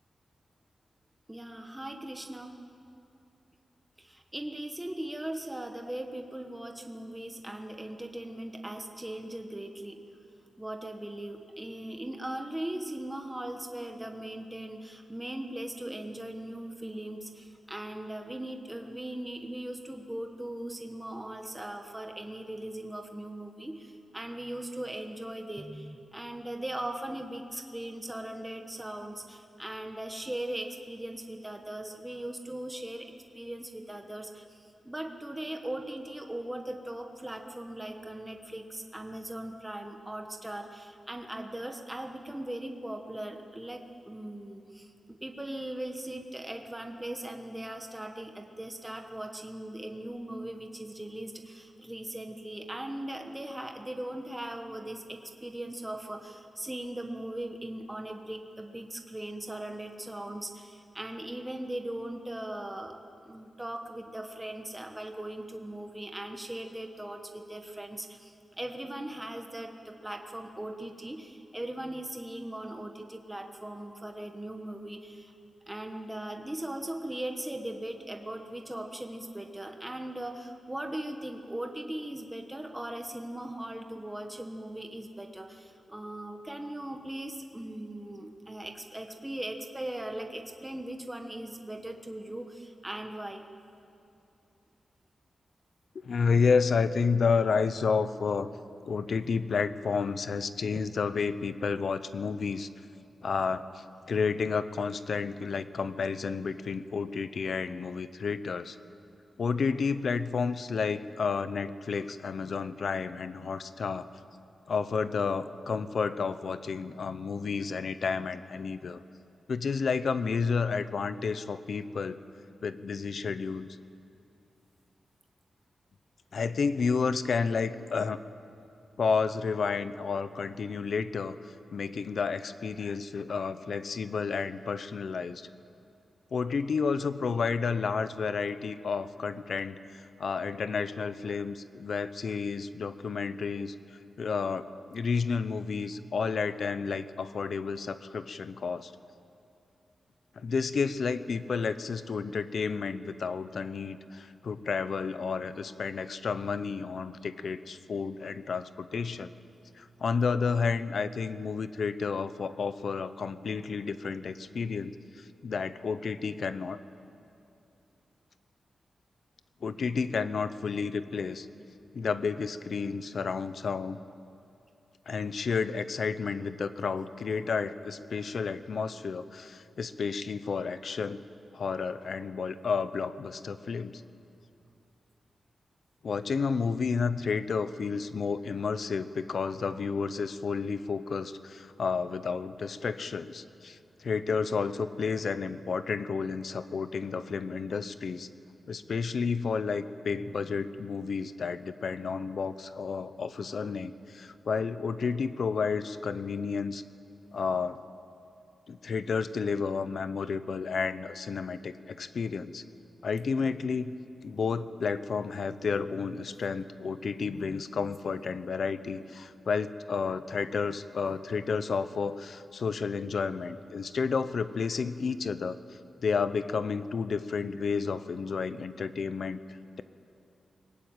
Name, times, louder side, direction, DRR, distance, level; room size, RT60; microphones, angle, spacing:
voice 1, 1.3-2.6 4.0-10.0 10.6-63.0 63.2-75.3 75.7-93.4, right 1 dB, 10° right, 4 dB, 1.3 m, -39 dB
voice 2, 95.9-98.5 98.8-102.7 103.2-108.8 109.4-114.1 114.7-119.0 119.5-122.2 122.6-123.7 126.3-128.2 129.0-135.5 136.3-143.7 144.2-148.9 150.4-159.3 159.8-166.8 169.6-171.5 171.9-174.0 175.1-181.2 181.5-184.0 186.0-198.3 198.7-206.8 207.3-207.8 208.7-212.6 213.0-213.9 214.2-225.6 226.0-229.4, left 5 dB, 65° left, 13 dB, 0.9 m, -31 dB
22.5 x 19.5 x 8.9 m, 2.6 s
wide cardioid pair, 125°, 0 cm